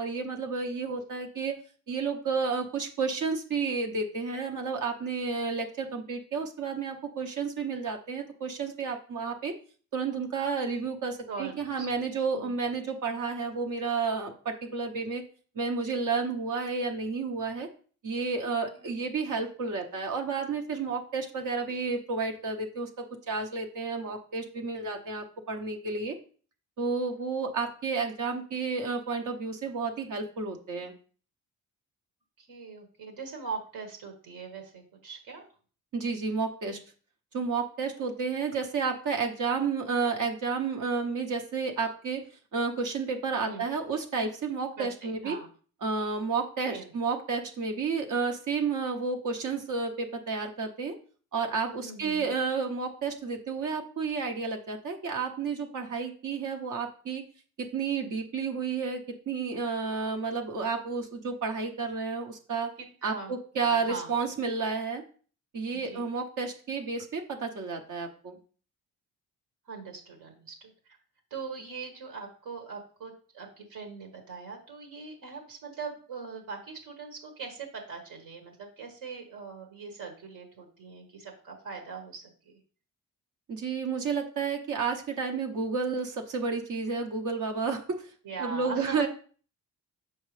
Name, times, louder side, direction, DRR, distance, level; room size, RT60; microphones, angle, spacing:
voice 1, 0.0-1.5 1.9-9.5 9.9-15.2 15.6-17.7 18.0-26.2 26.8-30.9 35.9-36.8 37.3-42.2 42.5-45.4 45.8-50.9 51.3-57.2 57.6-59.0 59.3-62.7 63.0-65.0 65.5-68.3 83.5-88.0 88.4-89.1, right 4 dB, 60° right, 2 dB, 1.0 m, -31 dB
voice 2, 11.3-11.9 12.3-12.5 18.6-18.8 32.4-35.4 38.0-38.1 43.4-43.6 44.8-45.5 46.6-46.9 51.8-52.3 63.0-64.1 65.7-66.1 69.7-71.0 71.3-82.5 88.2-89.1, right 5 dB, 75° right, 2 dB, 1.6 m, -41 dB
6.5 x 4.7 x 3.3 m, 0.41 s
cardioid pair, 85°, 35 cm